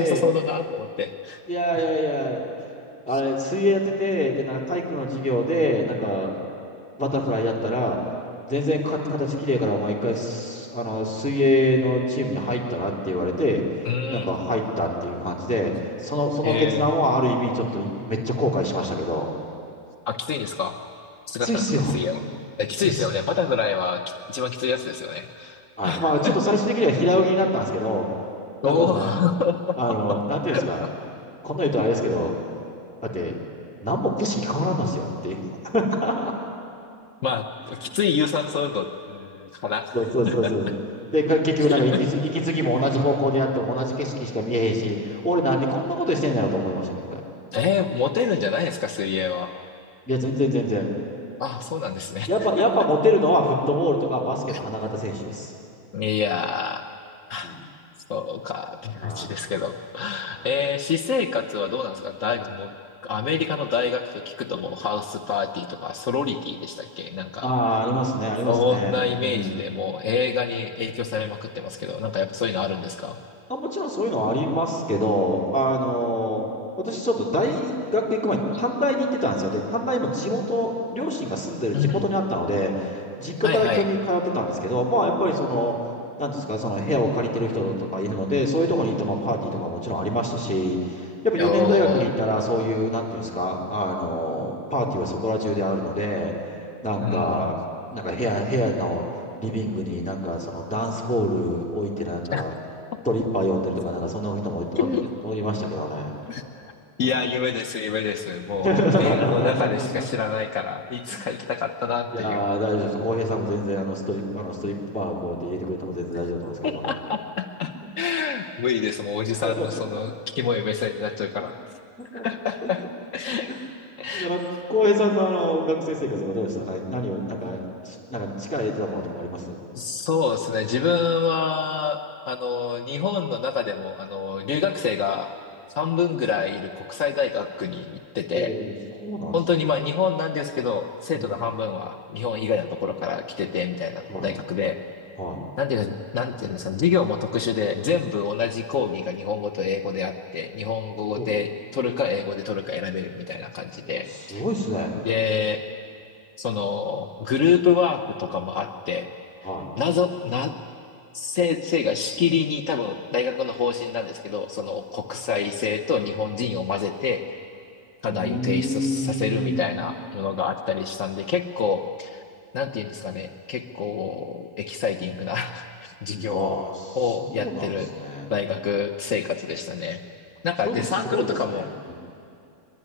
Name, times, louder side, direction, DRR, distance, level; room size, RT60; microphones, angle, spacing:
voice 1, 0.0-1.4 1.7-1.9 13.8-14.4 16.4-16.9 20.1-20.8 21.3-21.6 21.9-22.2 22.6-26.5 28.6-29.8 30.5-30.7 37.2-40.0 40.2-40.5 41.7-42.0 47.5-49.5 51.4-52.3 52.6-52.7 54.5-54.6 55.9-56.8 57.3-57.5 58.1-62.7 63.0-67.8 68.5-73.2 81.7-82.0 83.4-83.9 91.4-92.1 97.0-97.5 102.3-102.4 104.8-105.0 106.3-106.4 107.0-112.4 116.6-121.5 122.1-122.9 123.1-123.5 124.0-124.3 129.7-132.0 132.3-135.3 135.7-138.5 139.3-144.8 145.6-154.4 155.0-155.6 156.4-159.1 159.4-160.5 161.1-167.4 168.0-172.2 172.5-176.6 176.9-177.9 178.3-180.0 180.4-181.7, left 7 dB, 70° left, 6 dB, 1.3 m, -26 dB
voice 2, 1.5-2.5 3.1-6.4 7.0-8.0 8.5-13.6 14.1-19.3 21.4-21.9 22.8-23.1 25.8-28.1 28.6-29.1 29.8-30.8 31.4-32.3 33.1-33.3 33.8-36.3 39.9-40.7 41.1-47.2 50.1-50.9 52.3-55.5 57.4-57.6 59.0-59.3 60.4-60.5 67.4-69.6 73.5-76.5 76.8-85.8 86.2-96.3 96.8-97.6 97.9-99.0 99.4-102.5 103.1-104.9 105.2-106.1 107.1-107.2 108.6-110.1 111.1-111.3 112.1-116.9 119.4-119.8 122.0-122.3 122.6-122.7 123.5-123.6 124.1-124.4 124.7-129.6 138.3-138.7 139.0-139.6 141.2-141.3 144.1-144.3 145.2-145.4 151.2-151.3 153.9-154.0 154.3-154.9 159.4-159.7 168.1-169.7 176.2-176.7 177.2-178.3 180.6-181.3 181.9-182.0, left 1 dB, 5° left, -2 dB, 3.5 m, -25 dB
23.5 x 22.0 x 9.8 m, 2.5 s
omnidirectional pair, 1.4 m